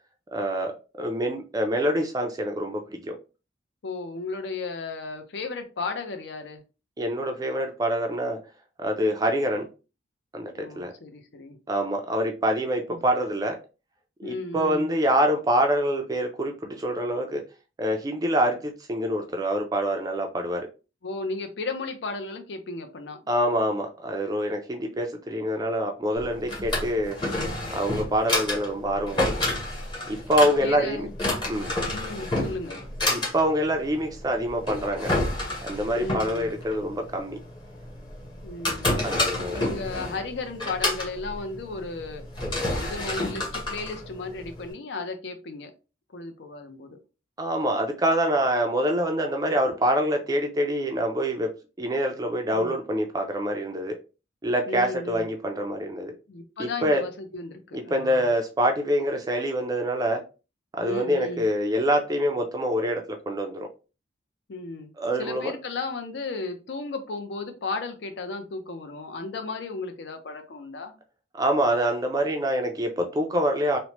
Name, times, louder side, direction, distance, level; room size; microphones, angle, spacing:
voice 1, 0.3-3.2 7.0-8.4 8.8-9.7 10.3-10.9 11.7-13.6 14.2-17.4 17.8-20.7 23.3-27.2 27.7-29.4 30.1-31.1 31.5-31.7 33.1-35.1 35.6-37.4 39.0-39.6 47.4-51.5 51.8-54.0 54.4-56.1 56.6-57.0 57.7-60.2 60.7-63.7 65.0-65.5 71.3-73.8, equal, 20° right, 0.3 m, -25 dB
voice 2, 3.8-6.6 10.6-11.6 12.9-13.0 14.2-14.9 21.0-23.2 30.6-31.1 31.9-32.9 35.9-36.6 38.4-38.9 39.4-42.2 42.6-45.7 46.1-47.0 49.5-49.6 52.5-52.7 54.7-55.2 56.3-58.3 60.8-61.5 64.5-64.9 65.2-70.9, left 3 dB, 70° left, 0.5 m, -34 dB
Drawer open or close, 26.2-44.7, left 1 dB, 25° left, 0.8 m, -30 dB
3.0 x 2.1 x 2.9 m
head